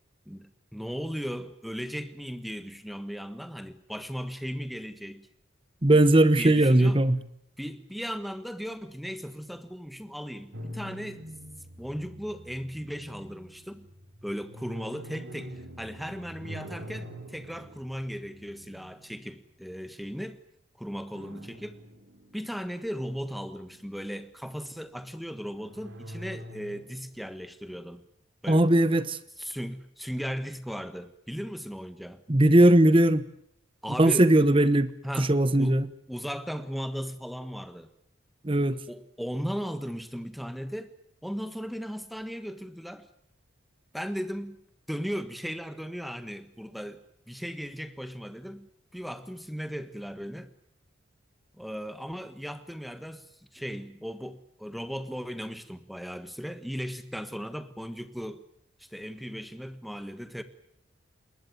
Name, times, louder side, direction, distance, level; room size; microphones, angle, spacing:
voice 1, 0.3-5.3 5.9-6.0 6.4-7.0 7.6-11.2 11.8-13.9 14.2-20.4 20.8-21.8 22.3-28.0 28.4-28.7 29.4-32.2 33.8-34.3 35.0-35.8 36.1-37.9 38.9-40.9 41.2-43.1 43.9-44.6 44.9-47.0 47.3-50.5 51.5-58.4 58.8-60.4, equal, ahead, 1.3 m, -37 dB
voice 2, 5.8-7.2 28.5-29.2 32.3-33.2 34.0-34.9 35.2-35.9 38.4-38.8, right 1 dB, 25° right, 1.0 m, -19 dB
sound 1, 10.5-19.9 21.1-22.7 23.1-24.2 25.6-27.2, equal, 70° right, 3.4 m, -45 dB
21.5 x 19.5 x 9.2 m
head